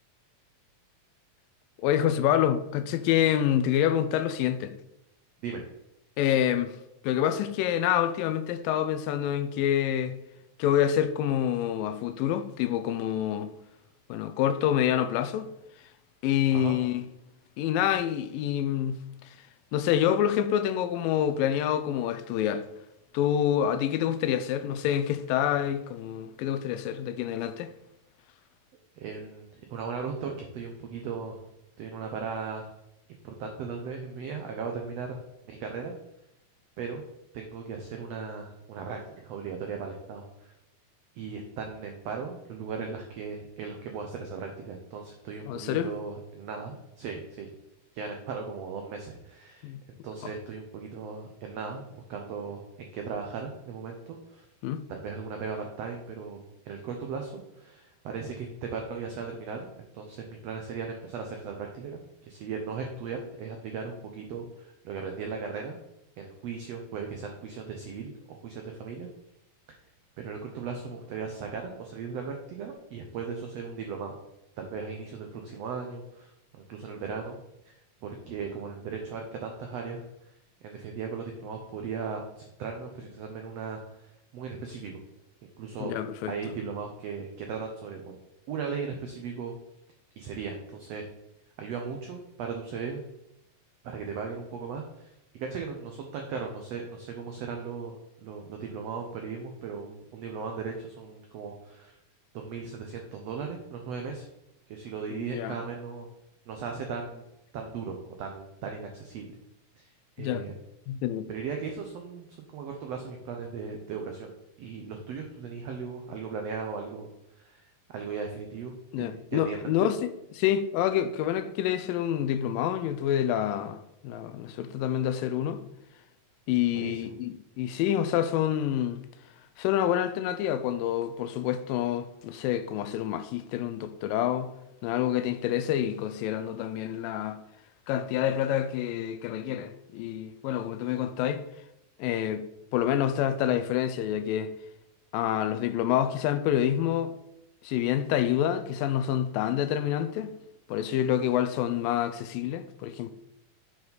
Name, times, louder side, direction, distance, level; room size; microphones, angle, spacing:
voice 1, 1.8-4.8 6.2-6.7 7.0-10.1 10.6-13.5 14.1-15.5 16.2-17.1 17.6-19.0 19.7-22.7 23.1-27.7 45.5-45.9 49.6-49.8 50.2-50.3 54.6-54.8 85.8-86.3 105.1-105.6 110.2-110.5 110.9-111.3 118.9-125.6 126.5-129.0 129.6-134.5 134.8-137.4 137.9-141.4 142.0-142.4 142.7-144.5 145.1-147.1 147.6-150.3 150.7-153.1, left 10 dB, 90° left, 2.3 m, -27 dB
voice 2, 29.0-31.4 31.8-32.7 33.2-35.2 35.5-35.9 36.8-37.0 37.3-40.5 41.1-47.5 47.9-49.7 50.0-54.4 54.9-56.4 56.6-65.8 66.2-69.1 70.2-74.2 74.6-76.3 76.7-77.4 78.0-80.0 80.6-85.0 85.6-85.9 86.3-88.2 88.5-89.5 90.2-91.1 91.6-93.0 93.8-102.0 102.3-104.3 104.7-106.1 106.5-107.2 107.5-109.3 109.8-110.5 111.3-117.1 117.3-119.9 126.7-127.1, right 5 dB, 90° right, 1.4 m, -37 dB
8.8 x 4.7 x 4.0 m
omnidirectional pair, 3.9 m